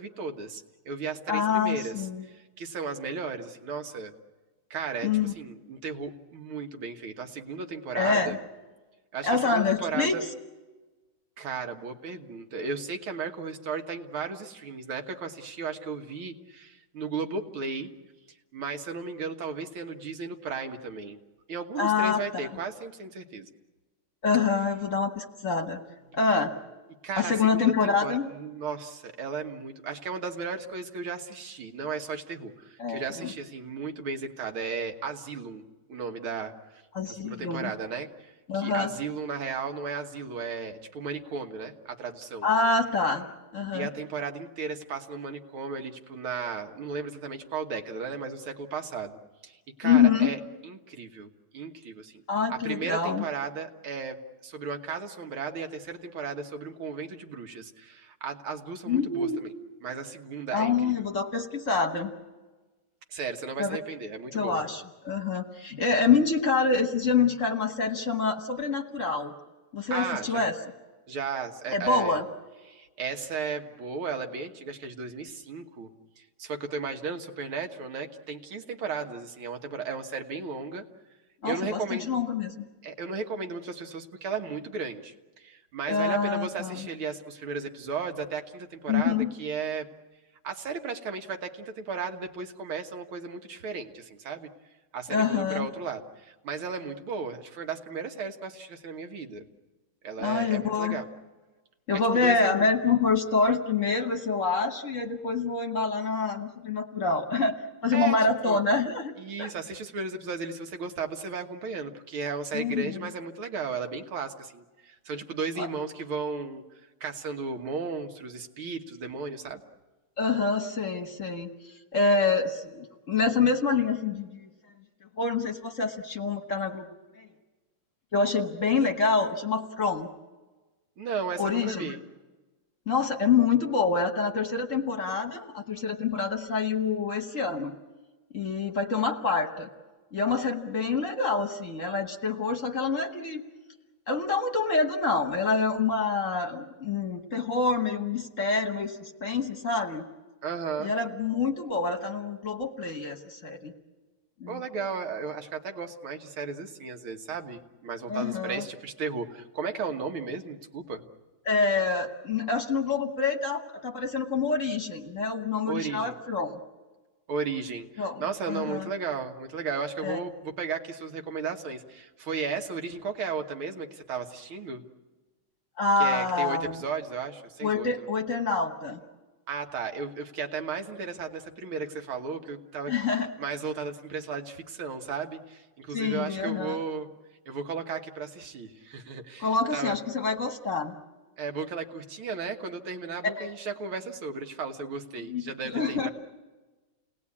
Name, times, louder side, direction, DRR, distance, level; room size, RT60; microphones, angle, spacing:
voice 1, 0.0-4.1 4.7-8.4 9.1-10.2 11.4-17.9 18.5-21.2 21.5-23.5 27.0-35.6 35.9-42.5 43.7-49.2 49.4-52.2 52.5-54.2 54.4-59.5 59.8-61.1 63.1-64.7 69.9-70.5 71.1-72.2 72.7-75.9 76.2-80.8 81.4-82.1 82.8-89.9 90.4-94.5 94.9-99.5 100.0-101.1 102.1-102.7 107.9-108.2 108.4-108.6 109.2-116.6 117.0-119.6 131.0-132.0 150.4-150.9 154.5-161.0 165.7-166.1 167.3-174.8 176.0-178.1 179.5-182.9 183.4-187.1 187.5-190.0 191.4-196.1, right 5 dB, 80° right, 5 dB, 2.3 m, -35 dB
voice 2, 1.3-2.3 5.0-5.3 7.9-8.4 9.2-10.3 21.8-22.5 24.2-25.8 26.1-26.5 27.2-28.3 32.8-33.3 36.9-37.7 38.5-38.9 42.4-43.9 49.8-50.3 52.3-53.2 58.9-59.4 60.5-62.1 63.6-63.8 64.3-69.3 69.7-70.5 71.7-72.3 81.4-82.6 85.9-86.9 88.9-89.3 95.1-95.7 100.2-101.0 101.9-107.5 107.8-109.5 112.5-113.1 115.6-115.7 120.2-124.5 125.2-126.9 127.2-127.3 128.1-130.1 131.4-132.0 132.9-137.8 138.3-139.7 140.1-143.4 144.1-150.1 150.8-153.7 154.4-154.6 158.1-158.6 161.4-166.6 168.0-168.9 170.0-170.2 175.8-176.8 177.6-179.0 182.9-183.3 185.9-186.8 189.4-190.9 193.2-193.5 195.3-196.1, left 4 dB, 45° left, 5 dB, 1.3 m, -26 dB
29.5 x 19.0 x 8.5 m, 1.2 s
omnidirectional pair, 2.3 m